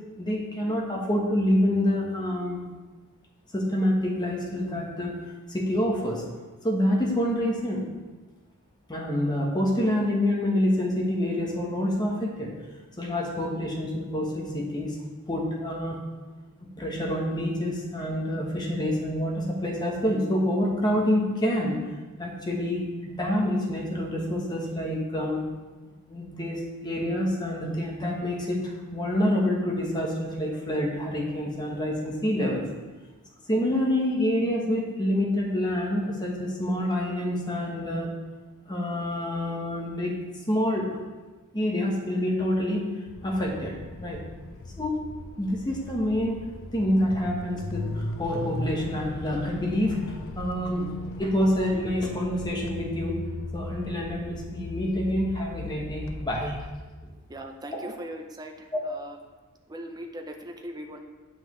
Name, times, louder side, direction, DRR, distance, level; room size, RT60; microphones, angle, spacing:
voice 1, 0.2-2.6 3.5-5.2 5.5-6.2 6.6-7.9 8.9-12.5 13.0-15.0 15.3-16.0 16.8-21.8 22.2-25.5 26.1-32.6 33.5-38.1 38.7-40.2 40.5-40.9 41.5-42.8 43.2-43.7 44.0-44.2 44.8-44.9 45.4-46.4 46.7-50.9 51.2-53.2 53.5-56.6 57.0-57.1, left 1 dB, 20° left, -2 dB, 1.2 m, -27 dB
sound 1, 43.1-56.7, left 2 dB, 65° left, 0.5 m, -38 dB
voice 2, 57.3-59.2 59.7-61.0, right 1 dB, 20° right, 4 dB, 0.5 m, -39 dB
7.9 x 5.7 x 3.2 m, 1.3 s
head